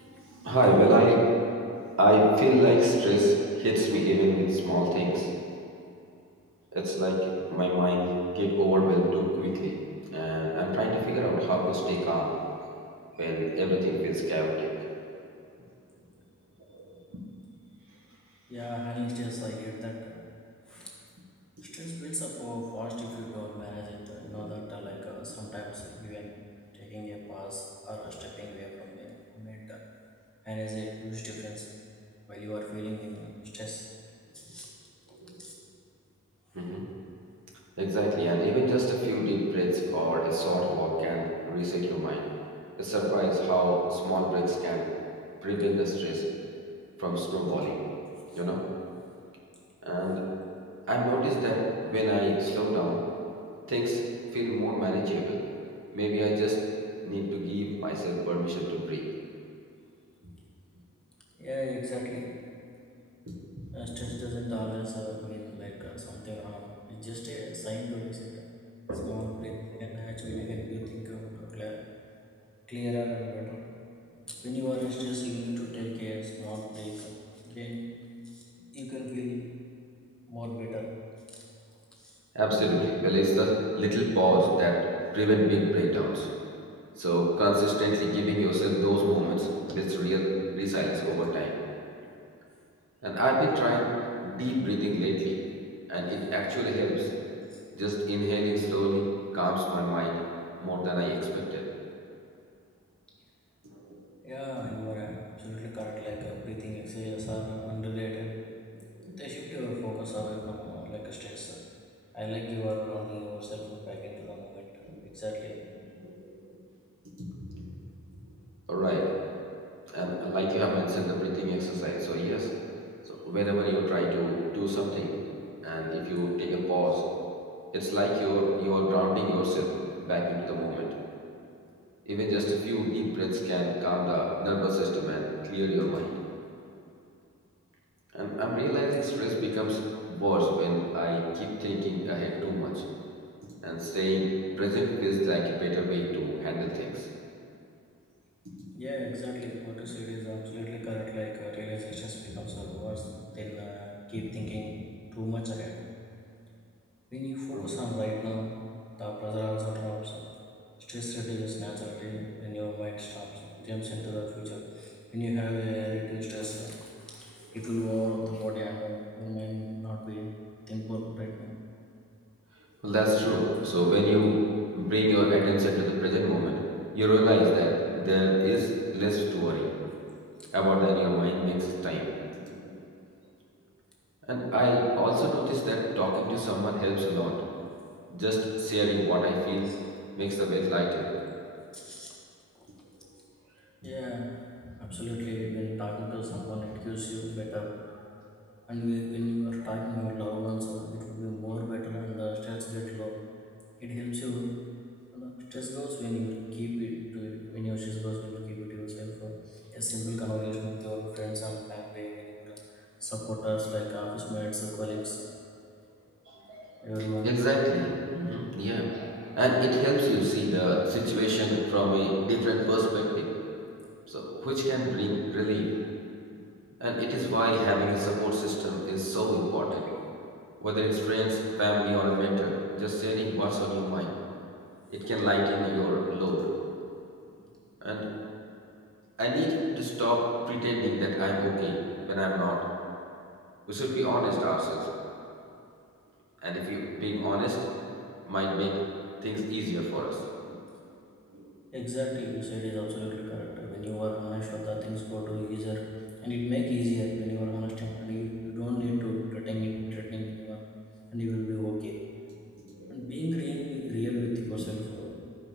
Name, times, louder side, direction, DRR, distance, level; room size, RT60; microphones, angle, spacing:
voice 1, 0.0-1.5 2.0-5.3 6.7-9.8 10.1-12.3 13.2-14.7 16.7-16.8 24.3-24.5 24.8-24.9 35.1-35.3 36.5-36.8 37.8-42.2 42.8-44.8 45.4-46.2 47.0-47.9 48.4-48.6 49.8-50.2 50.9-53.0 53.7-54.0 54.3-55.4 55.9-56.6 57.0-59.0 63.3-63.4 68.9-69.1 70.2-70.6 82.3-84.8 85.1-86.3 87.0-91.6 93.0-93.9 94.2-95.4 95.9-97.1 97.7-99.1 99.3-100.2 100.6-101.6 103.7-104.0 109.0-109.1 114.8-115.0 116.0-116.4 117.5-117.6 118.7-119.1 119.9-122.5 123.2-125.2 125.6-127.0 127.7-130.9 132.0-136.1 138.1-139.8 140.1-142.8 143.6-144.3 144.6-147.1 152.3-152.4 153.4-153.5 157.5-157.7 163.6-164.0 167.4-167.7 172.8-174.4 174.8-176.6 176.9-179.7 180.5-182.1 182.6-182.8 184.3-187.3 188.1-189.7 190.2-191.1 216.3-216.7 217.2-223.3 224.1-225.7 226.8-229.9 230.6-234.1 234.9-236.7 237.8-238.0 239.2-241.8 242.1-242.6 243.7-244.9 246.4-247.6 248.3-248.8 249.2-250.6 251.3-251.4 262.7-262.9, right 1 dB, 60° right, -2 dB, 1.6 m, -27 dB
voice 2, 18.5-20.3 20.7-20.9 21.6-26.4 26.7-29.8 30.4-31.7 32.3-33.9 34.3-34.7 35.4-35.5 48.3-48.4 61.4-62.5 63.7-68.5 69.0-69.5 69.8-71.9 72.7-73.8 74.4-78.4 78.7-79.6 80.3-81.5 82.0-82.1 97.5-97.6 104.2-108.5 109.2-111.7 112.1-114.6 115.1-115.7 148.7-155.9 157.1-160.3 160.9-170.4 170.7-171.5 189.6-189.7 191.7-192.2 193.8-194.5 194.8-198.0 198.7-203.3 203.8-204.7 205.1-212.6 213.0-215.3 216.8-217.4 237.4-237.5 251.7-260.6 261.1-262.1 262.9-265.1, left 1 dB, 5° left, -6 dB, 1.4 m, -36 dB
13.5 x 5.2 x 5.3 m, 2.5 s
head